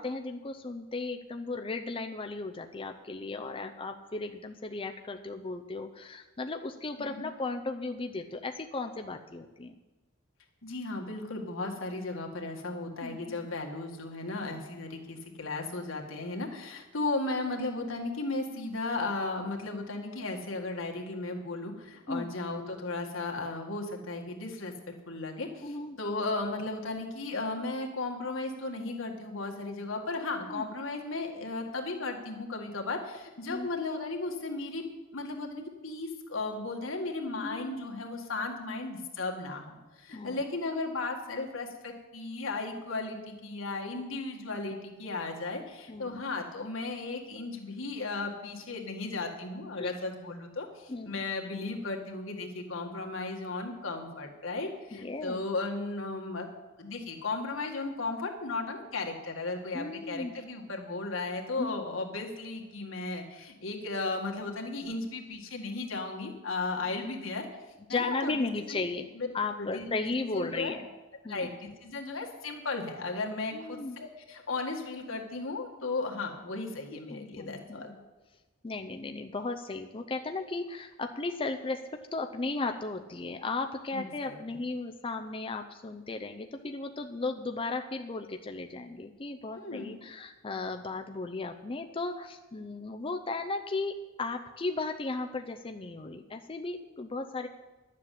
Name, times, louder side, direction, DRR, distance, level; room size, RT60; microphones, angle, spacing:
voice 1, 0.0-9.8 13.0-13.4 22.1-22.3 25.6-26.0 30.4-30.6 33.5-33.7 37.4-37.8 40.1-40.4 45.9-46.2 49.8-49.9 50.9-51.3 54.9-55.4 59.7-60.3 61.6-61.8 67.9-69.1 69.3-70.9 71.2-71.5 73.5-74.0 77.1-77.8 78.6-81.8 82.1-97.5, left 3 dB, 25° left, 5 dB, 0.6 m, -35 dB
voice 2, 10.6-24.7 25.1-34.8 35.1-56.5 56.8-67.4 67.9-68.9 69.1-69.3 69.6-69.9 70.3-70.8 71.3-77.9 83.9-84.6 89.5-89.9, left 3 dB, 85° left, 1 dB, 1.9 m, -35 dB
11.5 x 7.5 x 7.6 m, 1.2 s
head